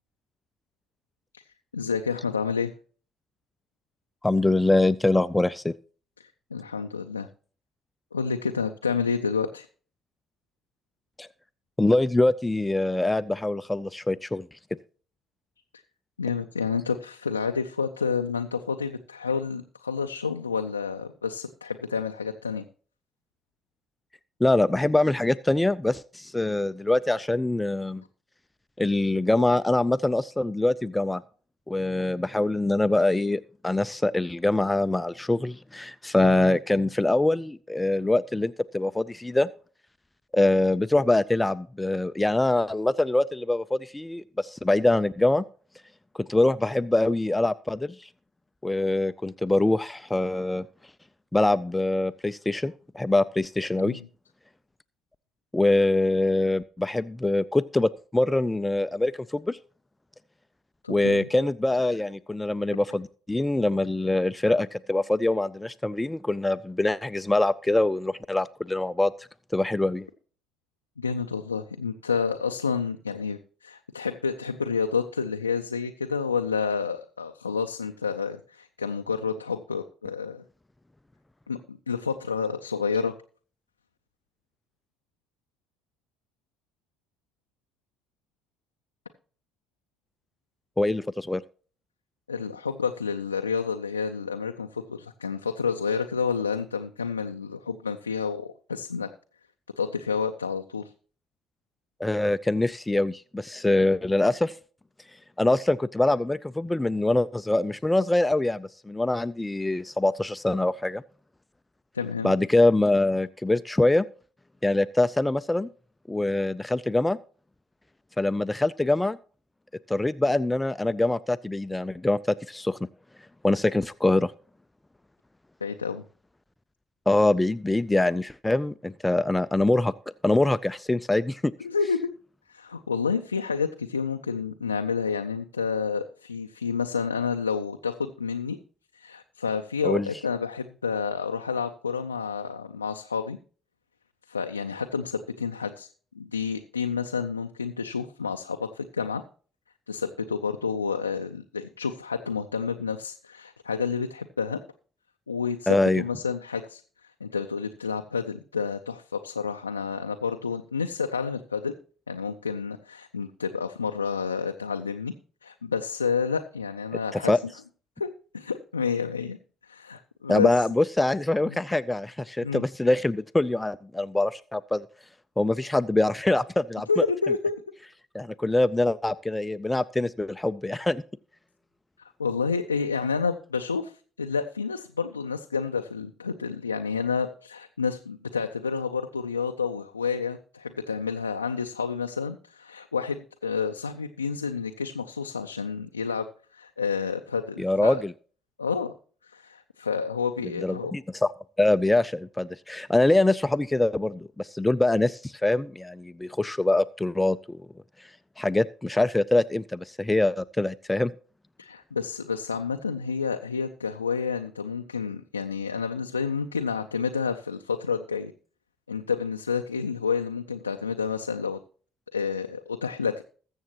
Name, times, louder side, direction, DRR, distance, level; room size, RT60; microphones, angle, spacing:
voice 1, 1.7-2.7 6.2-7.3 8.1-9.7 16.2-22.6 53.8-54.0 60.8-61.3 71.0-80.4 81.5-83.1 92.3-99.1 99.8-100.8 111.9-112.3 125.6-126.0 131.6-132.1 132.5-138.6 138.9-143.4 144.3-145.9 146.2-149.2 149.9-154.6 155.3-161.7 162.1-165.1 165.4-167.3 168.0-169.4 169.6-170.5 171.5-171.6 172.4-172.6 176.9-177.6 182.0-196.3 196.5-198.0 198.6-198.9 199.2-200.9 211.6-218.3 218.9-221.6 222.1-223.2, left 5 dB, 90° left, 6 dB, 0.4 m, -29 dB
voice 2, 4.2-5.7 11.2-11.3 11.8-14.5 24.4-28.0 28.8-31.2 31.7-39.5 40.3-45.4 46.3-48.1 48.6-50.7 51.3-54.0 55.5-59.6 60.9-69.1 69.5-70.1 90.8-91.4 102.0-104.5 105.4-111.0 112.2-114.0 114.6-115.7 116.1-117.2 118.2-119.2 119.9-122.2 122.5-122.8 123.4-124.3 127.1-129.9 130.2-131.5 139.8-140.1 155.7-156.0 167.1-167.4 170.3-174.9 175.4-177.0 178.1-181.0 197.6-198.1 200.6-201.3 201.6-207.6 208.4-211.1, left 2 dB, 15° left, 16 dB, 0.4 m, -24 dB
21.0 x 7.2 x 2.9 m, 0.42 s
figure-of-eight pair, 45°, 0 cm